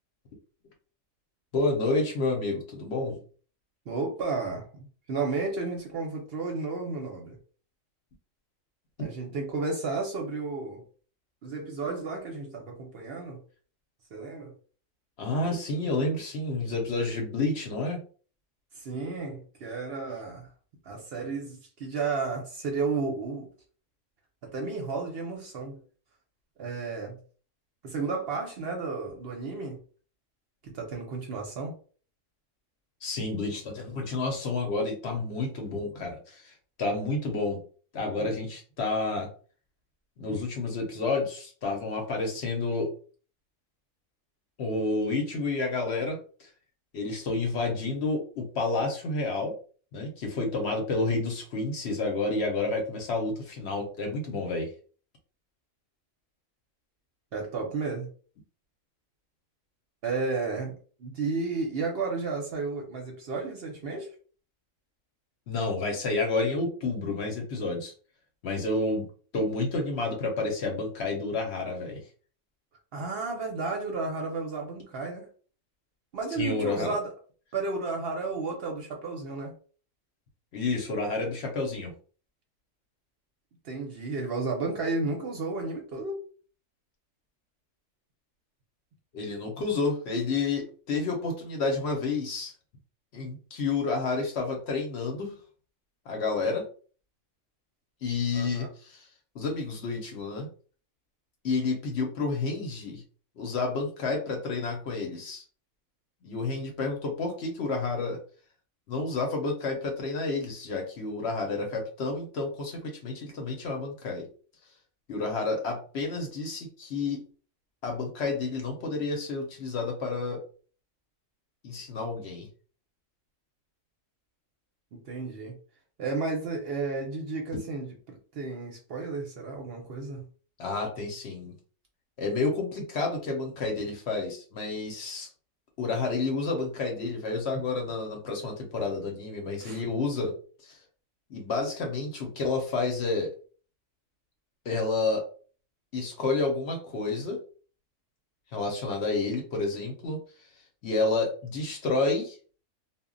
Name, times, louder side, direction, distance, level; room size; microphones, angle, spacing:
voice 1, 1.5-3.2 15.2-18.0 33.0-36.5 36.8-37.6 37.9-39.3 40.2-42.9 44.6-46.2 46.9-49.5 49.9-54.7 65.5-67.9 68.4-72.0 76.4-76.9 80.5-81.9 89.1-92.5 93.1-95.4 96.1-96.6 98.0-99.1 99.3-100.5 101.4-103.0 103.4-105.4 106.2-108.2 108.9-114.3 115.1-117.2 117.8-120.4 121.6-122.5 130.6-131.5 132.2-135.3 135.8-140.3 140.6-140.8 141.3-143.3 144.7-145.3 145.9-147.4 148.5-150.2 150.8-152.4, left 3 dB, 60° left, 0.8 m, -30 dB
voice 2, 3.9-7.4 9.0-10.8 11.4-13.4 14.1-14.5 18.7-20.5 20.9-23.5 24.4-25.8 26.6-27.2 27.8-29.8 30.6-31.7 57.3-58.1 60.0-60.7 61.0-64.1 72.9-75.3 76.1-77.1 77.5-79.5 83.6-86.2 98.3-98.7 124.9-125.6 126.0-130.2 139.6-139.8, right 4 dB, 60° right, 0.7 m, -32 dB
2.2 x 2.1 x 3.7 m
omnidirectional pair, 1.4 m